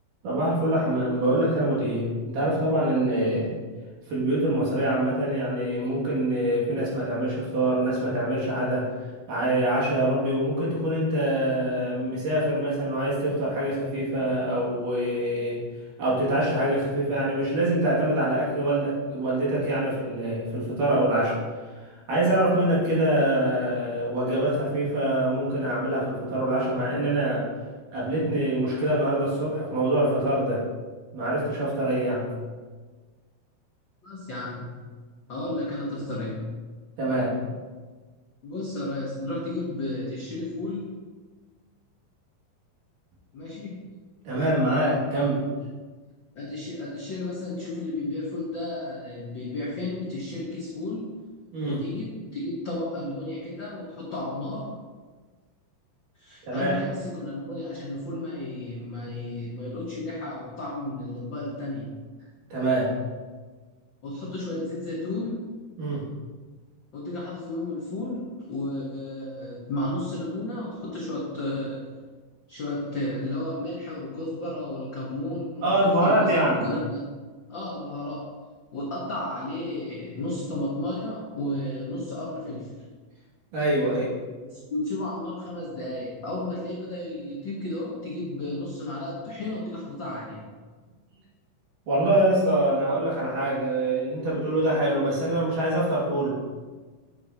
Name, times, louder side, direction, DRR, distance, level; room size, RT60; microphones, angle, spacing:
voice 1, 0.2-3.6 4.1-8.8 9.3-15.6 16.0-21.3 21.9-27.5 27.9-30.6 31.1-32.3 37.0-37.3 44.3-45.4 51.5-51.8 56.4-56.8 62.5-62.9 65.8-66.0 75.6-76.7 83.5-84.1 91.9-96.4, right 1 dB, 65° right, -7 dB, 3.8 m, -25 dB
voice 2, 34.0-34.7 35.3-36.5 38.4-40.9 43.3-43.9 46.3-51.1 51.6-54.8 56.1-61.9 64.0-65.5 66.9-71.9 72.5-77.0 77.5-78.3 78.7-82.7 84.5-90.5, left 1 dB, 60° left, -6 dB, 1.2 m, -33 dB
9.1 x 7.4 x 2.9 m, 1.4 s
omnidirectional pair, 4.2 m